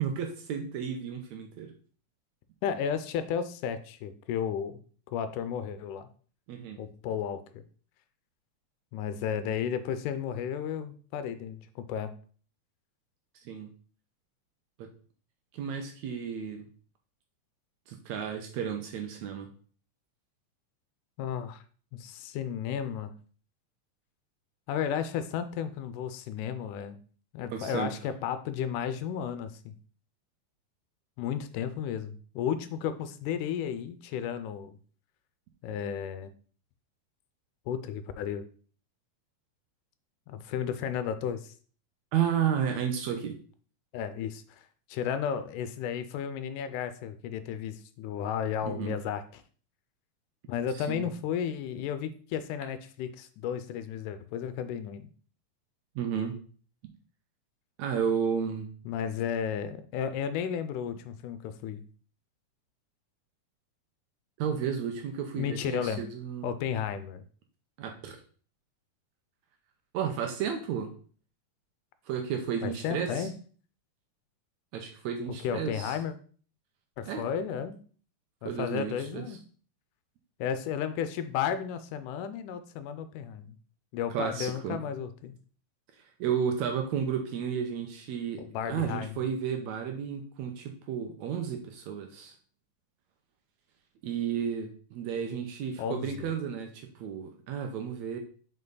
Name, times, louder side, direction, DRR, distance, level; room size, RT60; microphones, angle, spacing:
voice 1, 0.0-1.7 6.5-6.8 13.4-13.7 14.8-14.9 15.5-16.7 17.9-19.5 27.5-27.9 42.1-43.4 48.6-49.0 50.7-51.1 56.0-56.4 57.8-58.7 64.4-66.5 67.8-68.2 69.9-70.9 72.1-73.3 74.7-76.0 77.1-77.3 78.5-79.2 84.1-84.8 86.0-92.3 94.0-98.2, right 7 dB, 75° right, 5 dB, 1.8 m, -32 dB
voice 2, 2.6-4.8 5.1-6.1 6.8-7.6 8.9-12.1 21.2-21.6 21.9-23.1 24.7-27.0 27.3-29.7 31.2-34.8 35.6-36.3 37.7-38.5 40.3-41.5 43.9-49.4 50.5-55.1 58.9-61.9 65.4-66.0 66.4-67.2 72.6-73.3 75.4-76.1 77.0-77.8 78.4-79.4 80.4-83.6 83.9-85.4 88.4-89.3 95.8-96.3, left 8 dB, 80° left, 11 dB, 2.1 m, -33 dB
5.6 x 5.2 x 3.9 m, 0.43 s
omnidirectional pair, 3.7 m